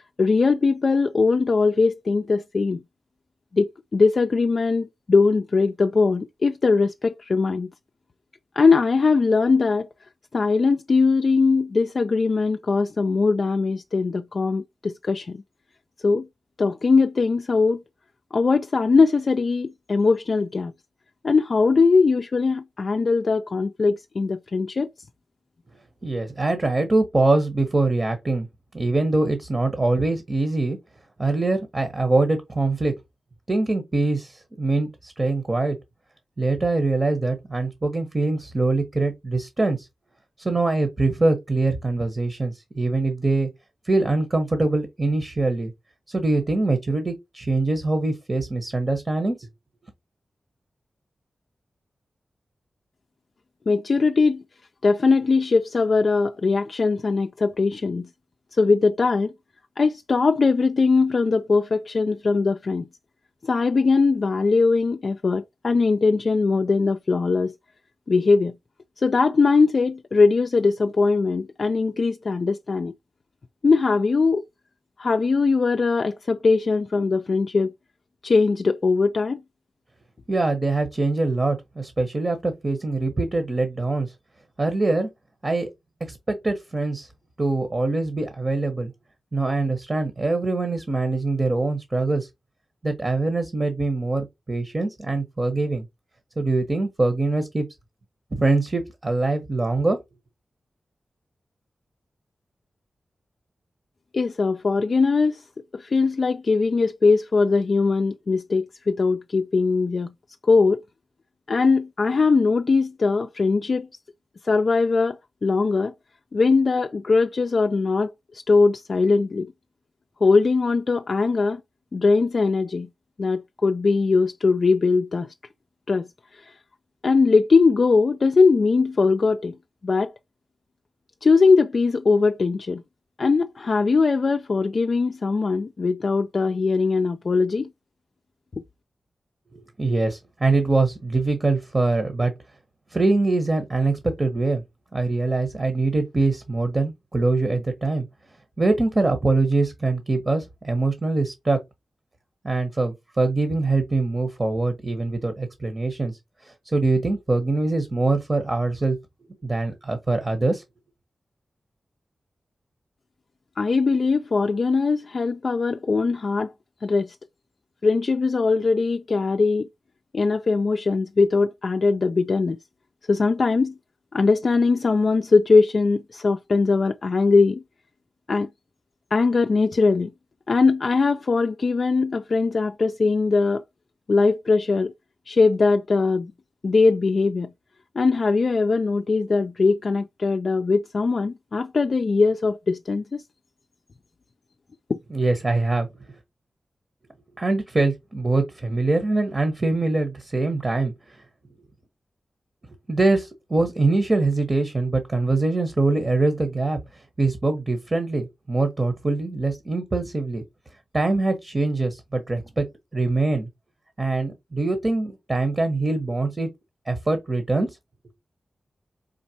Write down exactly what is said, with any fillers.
Real people won't always think the same. Di- disagreement don't break the bond if the respect remains. And I have learned that silence during disagreement causes the more damage than the calm discussion. So, talking things out avoids unnecessary emotional gaps. And how do you usually handle the conflicts in the friendships? Yes, I try to pause before reacting, even though it's not always easy. Earlier, I avoided conflict, thinking peace meant staying quiet. Later, I realized that unspoken feelings slowly create distance. So now I prefer clear conversations, even if they feel uncomfortable initially. So, do you think maturity changes how we face misunderstandings? Maturity definitely shifts our uh, reactions and acceptations. So, with the time, I stopped everything from the perfection from the friends. So, I began valuing effort and intention more than the flawless behavior. So, that mindset reduced the disappointment and increased the understanding. And have you have you your uh, acceptation from the friendship changed over time? Yeah, they have changed a lot, especially after facing repeated letdowns. Earlier, I expected friends to always be available. Now I understand everyone is managing their own struggles. That awareness made me more patient and forgiving. So, do you think forgiveness keeps friendships alive longer? Yes, uh, forgiveness feels like giving a space for the human mistakes without keeping the score. And I have noticed the friendships survive uh, longer when the grudges are not stored silently. Holding on to anger drains energy that could be used to rebuild the st- trust. And letting go doesn't mean forgetting, but choosing the peace over tension. And have you ever forgiven someone without uh, hearing an apology? Yes, and it was difficult for, but freeing is an unexpected way. I realized I needed peace more than closure at the time. Waiting for apologies can keep us emotionally stuck, and for forgiving helped me move forward even without explanations. So, do you think forgiveness is more for ourselves than uh, for others? I believe forgiveness help our own heart rest. Friendship is already carry enough emotions without added the bitterness. So sometimes understanding someone's situation softens our angry ang- anger naturally. And I have forgiven a friends after seeing the life pressure shape that uh, their behavior. And have you ever noticed that reconnected uh, with someone after the years of distances? Yes, I have. And it felt both familiar and unfamiliar at the same time. There was initial hesitation, but conversation slowly erased the gap. We spoke differently, more thoughtfully, less impulsively. Time had changed us, but respect remained. And do you think time can heal bonds if effort returns?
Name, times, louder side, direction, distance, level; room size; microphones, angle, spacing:
voice 1, 0.2-2.8 3.5-7.7 8.6-9.9 10.3-15.4 16.0-16.3 16.6-17.8 18.3-20.7 21.2-24.9 53.7-54.4 54.8-58.1 58.5-59.3 59.8-62.9 63.4-67.5 68.1-68.5 69.0-72.9 73.6-74.4 75.0-77.7 78.2-79.4 104.1-105.4 105.7-110.1 110.5-110.8 111.5-113.9 114.4-115.9 116.3-119.5 120.2-121.6 121.9-122.9 123.2-125.3 125.9-126.5 127.0-129.6 129.8-130.1 131.2-132.8 133.2-137.7 163.6-166.5 166.8-167.2 167.8-169.7 170.1-172.6 173.1-173.7 174.1-177.6 178.3-178.5 179.1-180.1 180.5-183.6 184.1-184.9 185.3-186.3 186.6-187.5 188.0-193.2 194.9-195.0, left 4 dB, 55° left, 0.3 m, -20 dB
voice 2, 26.0-28.5 28.7-30.8 31.2-32.9 33.5-35.8 36.4-39.9 40.4-43.5 43.8-45.7 46.1-49.5 80.3-84.1 84.6-85.1 85.4-85.7 86.1-87.1 87.4-88.9 89.3-92.3 92.8-95.8 96.4-97.6 98.4-100.0 139.5-142.3 142.9-144.6 144.9-148.1 148.6-151.6 152.4-156.2 156.4-159.0 159.4-160.6 195.1-195.9 197.4-201.2 202.9-206.8 207.2-210.4 210.9-212.6 212.9-213.5 214.0-216.5 216.9-217.7, right 2 dB, 35° right, 1.0 m, -23 dB
4.1 x 3.9 x 2.8 m
wide cardioid pair, 80°, 0 cm